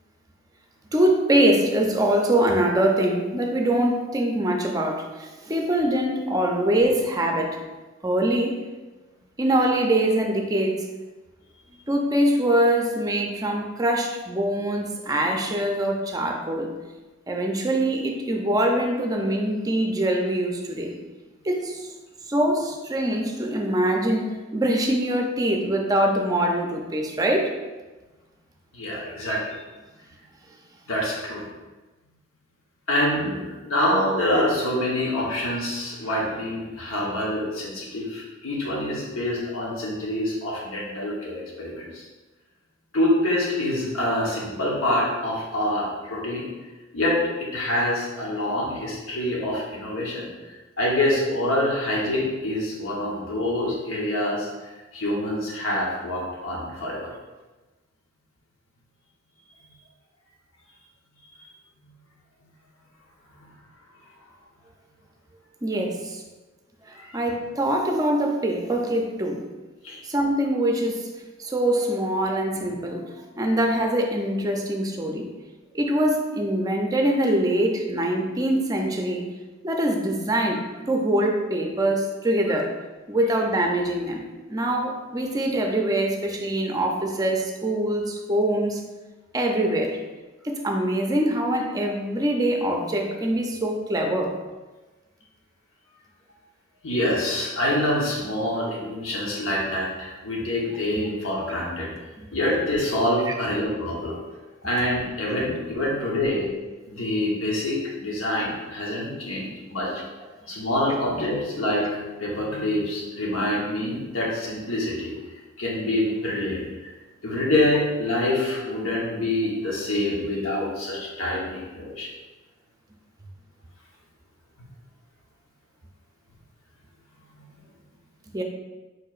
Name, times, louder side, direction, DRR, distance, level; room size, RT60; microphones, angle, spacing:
voice 1, 0.9-7.6 8.0-8.6 9.4-10.9 11.9-16.7 17.3-21.0 21.4-21.9 22.3-27.5 65.6-66.2 66.8-69.5 70.0-75.3 75.7-79.3 79.6-82.8 83.1-84.2 84.5-88.8 89.3-90.0 90.4-94.4 103.3-103.4 128.3-128.4, right 1 dB, 20° right, 2 dB, 0.5 m, -23 dB
voice 2, 28.7-29.6 30.9-31.5 32.9-42.1 42.9-46.5 46.9-54.5 54.9-57.1 63.4-63.5 66.9-67.1 69.8-70.0 96.8-101.9 102.3-104.2 104.6-106.5 106.9-110.0 110.5-115.1 115.6-116.6 117.2-122.1 127.3-127.4, left 1 dB, 85° left, -4 dB, 1.0 m, -26 dB
4.7 x 4.6 x 2.4 m, 1.2 s
head